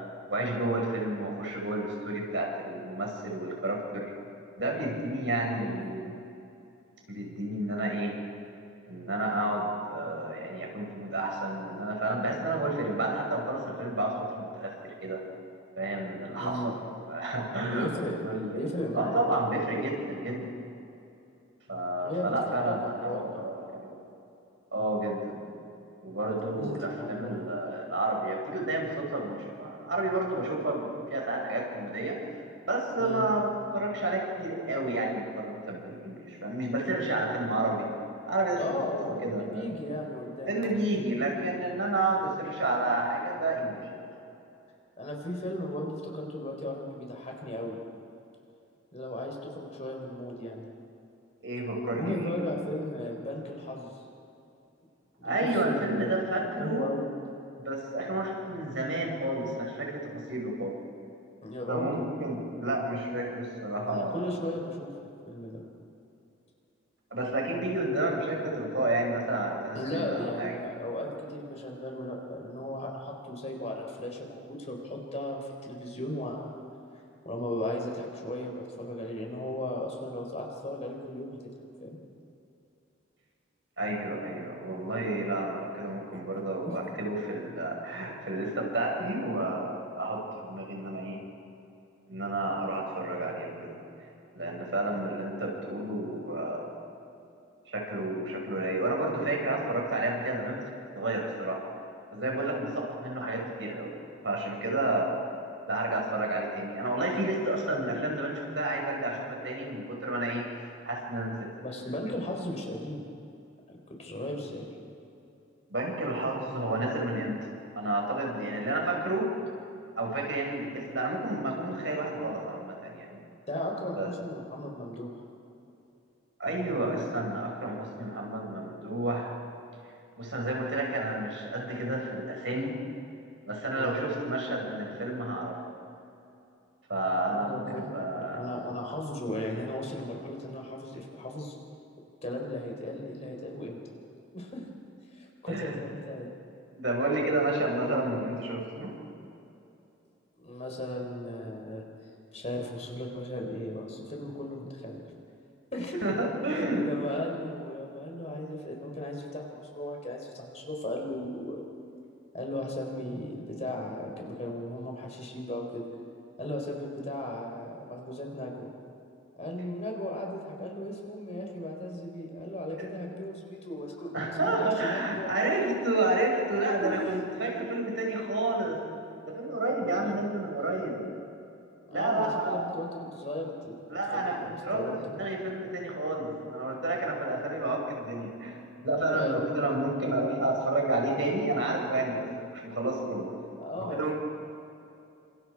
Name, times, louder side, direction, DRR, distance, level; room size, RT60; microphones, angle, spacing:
voice 1, 0.3-4.1 4.6-6.1 7.1-8.2 8.9-15.2 15.8-16.8 17.1-20.5 21.7-24.0 24.7-25.5 26.0-32.2 32.6-37.8 38.3-38.8 39.2-39.7 40.4-44.1 51.4-52.3 55.2-56.9 57.6-60.7 61.7-64.3 67.1-70.5 83.8-91.2 92.1-93.8 94.3-96.7 97.7-100.7 100.9-101.6 102.1-104.0 104.2-105.2 105.7-110.5 110.8-111.5 115.7-117.5 117.8-119.3 120.0-123.2 124.0-124.1 126.4-129.3 130.2-132.7 133.5-135.6 136.9-138.4 145.5-145.8 146.8-148.9 156.0-156.9 174.1-178.8 179.2-181.1 181.9-182.7 183.9-193.3 193.8-194.2, right 2 dB, 75° right, 0 dB, 5.7 m, -30 dB
voice 2, 16.4-16.7 17.6-18.1 18.5-19.2 22.0-23.5 26.3-27.4 33.0-33.3 38.6-40.6 42.2-42.4 45.0-47.8 48.9-50.7 51.9-53.9 55.2-56.1 56.6-57.0 61.4-61.9 63.8-65.6 69.7-76.5 77.2-81.4 81.8-82.0 86.7-86.8 111.6-113.1 113.7-114.7 123.5-125.2 133.7-134.0 137.3-141.5 142.2-143.8 144.3-144.7 145.1-146.3 150.4-151.8 152.3-155.0 155.7-156.0 156.8-161.6 162.3-165.9 166.4-168.7 169.4-175.3 176.8-177.1 180.0-180.2 181.9-183.7 184.1-185.2 189.1-189.5 193.6-194.2, left 1 dB, 35° left, 1 dB, 4.3 m, -36 dB
30.0 x 26.5 x 4.9 m, 2.7 s
head